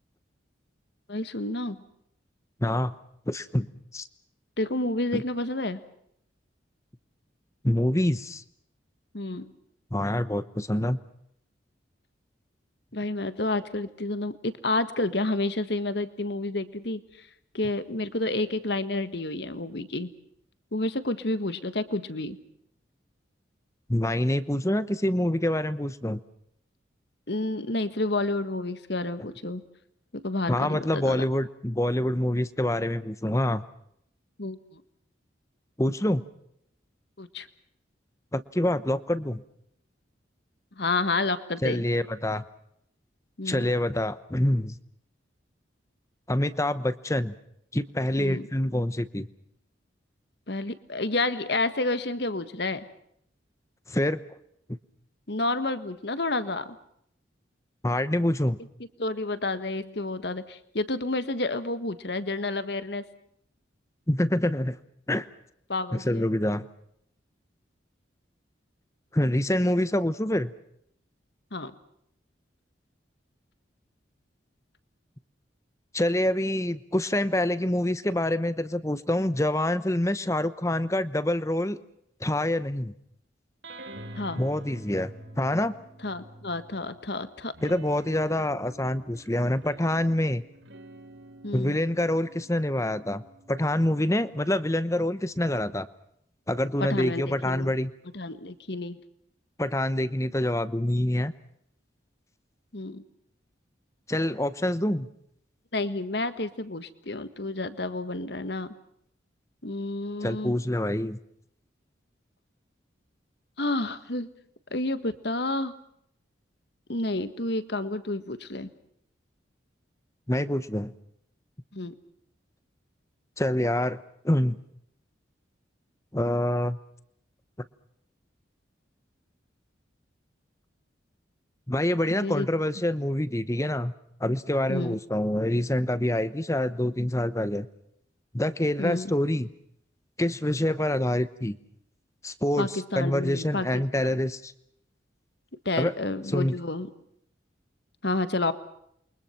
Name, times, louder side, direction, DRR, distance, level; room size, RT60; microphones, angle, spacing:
voice 1, 1.1-1.8 4.6-5.8 9.1-9.5 12.9-17.3 17.5-20.1 20.7-22.4 27.3-29.6 30.2-31.2 34.4-34.8 37.2-37.5 40.8-41.8 43.4-43.7 48.2-48.5 50.5-52.9 55.3-56.8 59.0-63.0 65.7-66.3 71.5-71.7 84.1-84.4 86.0-87.5 91.4-91.8 96.8-97.7 98.1-99.0 102.7-103.0 105.7-108.7 109.6-110.5 113.6-114.3 114.7-115.7 116.9-118.7 121.7-121.9 132.1-132.5 134.7-135.0 138.8-139.1 142.6-144.2 145.6-146.9 148.0-148.5, left 2 dB, 60° left, 12 dB, 1.6 m, -30 dB
voice 2, 2.6-2.9 3.3-4.1 5.1-5.2 7.6-8.4 9.9-11.0 23.9-26.2 30.5-33.6 35.8-36.2 38.3-39.4 41.6-42.4 43.4-44.8 46.3-47.3 47.7-49.3 53.9-54.2 57.8-58.6 64.1-64.8 65.1-65.3 65.9-66.7 69.1-70.5 75.9-81.8 82.2-82.9 84.3-85.1 85.4-85.7 87.6-90.4 91.5-93.2 93.5-95.9 96.5-97.9 99.6-101.3 104.1-105.1 110.2-111.2 120.3-120.9 123.4-124.6 126.1-126.8 131.7-133.9 134.2-137.7 138.3-139.5 140.2-141.6 142.2-144.5 145.8-145.9 146.3-146.5, left 1 dB, 15° left, 14 dB, 0.9 m, -26 dB
sound 1, 83.6-87.0 87.5-94.3, right 1 dB, 75° right, 2.9 m, -47 dB
28.5 x 23.5 x 5.9 m, 0.72 s
head